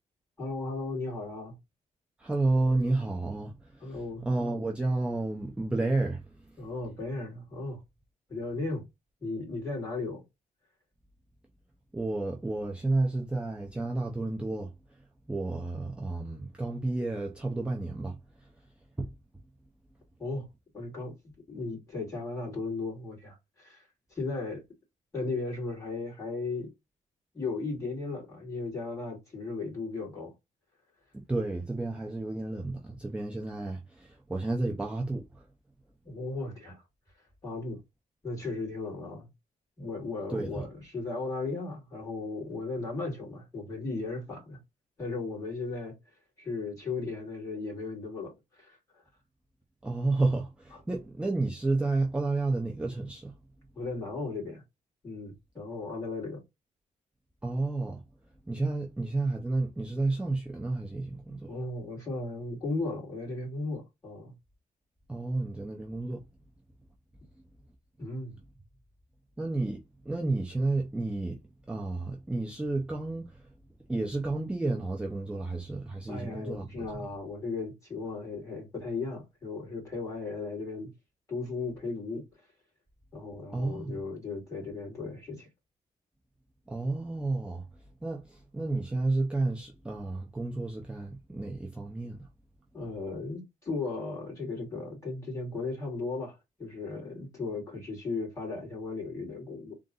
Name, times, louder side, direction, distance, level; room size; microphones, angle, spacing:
voice 1, 0.4-1.6 3.8-4.3 6.6-7.8 8.3-8.8 9.2-10.2 20.2-20.5 20.7-21.1 21.5-24.6 25.1-26.7 27.3-30.3 36.0-36.8 37.4-37.8 38.2-39.3 39.8-44.6 45.0-46.0 46.4-49.0 53.7-54.6 55.0-56.4 61.5-64.3 68.0-68.4 76.1-80.9 81.3-82.2 83.1-85.5 92.7-99.7, left 3 dB, 20° left, 2.5 m, -36 dB
voice 2, 2.2-3.5 3.9-4.0 4.2-6.2 11.9-14.7 15.3-18.2 19.0-19.1 31.1-35.4 40.3-40.6 49.8-53.3 57.4-58.0 58.5-61.5 65.1-66.2 69.4-71.4 71.7-73.4 73.9-76.9 83.5-84.0 86.7-87.6 88.0-92.2, right 2 dB, 10° right, 0.6 m, -31 dB
3.8 x 2.5 x 3.8 m
wide cardioid pair, 155°, 14 cm